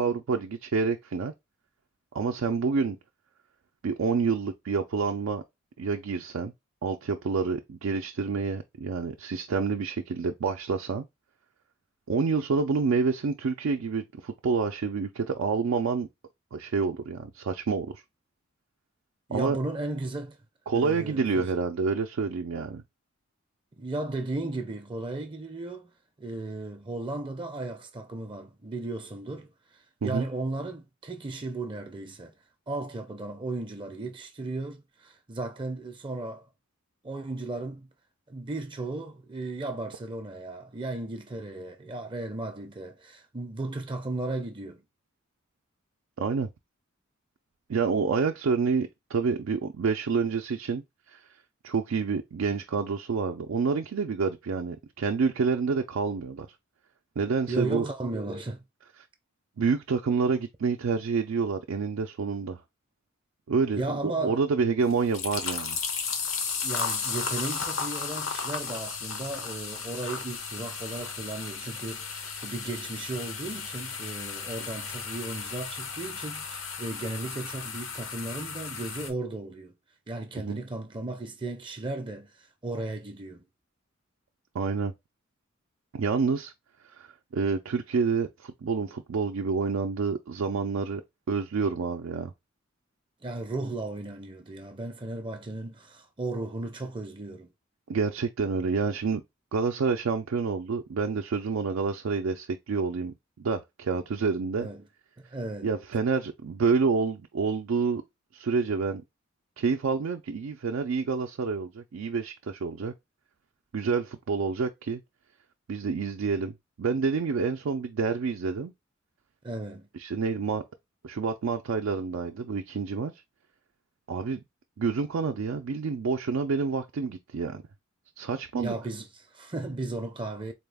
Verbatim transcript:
Avrupa Ligi çeyrek final. Ama sen bugün bir on yıllık bir yapılanmaya girsen, altyapıları geliştirmeye yani sistemli bir şekilde başlasan, on yıl sonra bunun meyvesini Türkiye gibi futbol aşığı bir ülkede almaman şey olur yani saçma olur. Ya Ama bunun en güzel e, kolaya gidiliyor güzel herhalde öyle söyleyeyim yani. ya dediğin gibi kolaya gidiliyor. E, Hollanda'da Ajax takımı var biliyorsundur. Hı hı. Yani onların tek işi bu neredeyse. Altyapıdan oyuncuları yetiştiriyor. Zaten sonra oyuncuların birçoğu e, ya Barcelona'ya ya İngiltere'ye ya Real Madrid'e bu tür takımlara gidiyor. Aynen. Yani o Ajax örneği tabii bir beş yıl öncesi için çok iyi bir genç kadrosu vardı. Onlarınki de bir garip yani. Kendi ülkelerinde de kalmıyorlar. Nedense Yok yok bu kalmıyorlar. büyük takımlara gitmeyi tercih ediyorlar eninde sonunda. Öyle. Ya ama Orada da bir hegemonya var yani. yani yeteneği çok iyi olan kişiler de aslında e, orayı ilk durak olarak kullanıyor. Çünkü bir geçmişi olduğu için e, oradan çok iyi oyuncular çıktığı için e, genellikle çok büyük takımların da gözü orada oluyor. Yani Hı hı. kendini kanıtlamak isteyen kişiler de oraya gidiyor. Aynen. Yalnız e, Türkiye'de futbolun futbol gibi oynandığı zamanları özlüyorum abi ya. Yani ruhla oynanıyordu ya. Ben Fenerbahçe'nin o ruhunu çok özlüyorum. Gerçekten öyle. Yani şimdi Galatasaray şampiyon oldu. Ben de sözüm ona Galatasaray'ı destekliyor olayım da kağıt üzerinde. Evet. Evet. Ya Fener böyle ol- olduğu sürece ben keyif almıyorum ki. İyi Fener, iyi Galatasaray olacak, iyi Beşiktaş olacak. Güzel futbol olacak ki biz de izleyelim. Ben dediğim gibi en son bir derbi izledim. Evet. İşte neydi? Ma- Şubat Mart aylarındaydı bu ikinci maç. Abi gözüm kanadı ya. Bildiğim boşuna benim vaktim gitti yani. Ya Saçmalık. biz biz onu kahve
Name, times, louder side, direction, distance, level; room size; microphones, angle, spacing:
voice 1, 0.0-1.3 2.1-3.0 3.8-5.4 5.8-6.5 6.8-11.0 12.1-16.1 16.5-18.0 19.3-19.6 20.7-22.8 30.0-30.2 46.2-46.5 47.7-51.2 51.6-56.5 57.2-57.9 59.6-62.6 63.5-65.8 80.5-80.6 84.5-84.9 85.9-86.5 86.9-87.1 87.3-91.0 91.3-92.3 97.9-99.2 99.5-104.7 105.6-108.0 108.3-109.0 109.6-112.9 113.7-115.0 115.7-118.7 120.0-120.6 121.0-123.1 124.1-124.4 124.8-127.6 128.2-128.7, right 5 dB, 80° right, 0.4 m, -28 dB
voice 2, 19.3-20.4 20.7-21.5 23.8-25.9 26.2-29.5 30.0-32.3 32.7-36.5 37.0-37.9 38.3-44.8 57.5-58.6 63.8-64.4 66.6-79.7 80.1-83.5 93.2-97.5 104.6-104.9 105.2-105.7 119.4-119.9 128.6-130.5, right 2 dB, 25° right, 0.5 m, -35 dB
sound 1, 64.8-79.1, left 5 dB, 80° left, 0.9 m, -34 dB
4.1 x 2.3 x 3.3 m
head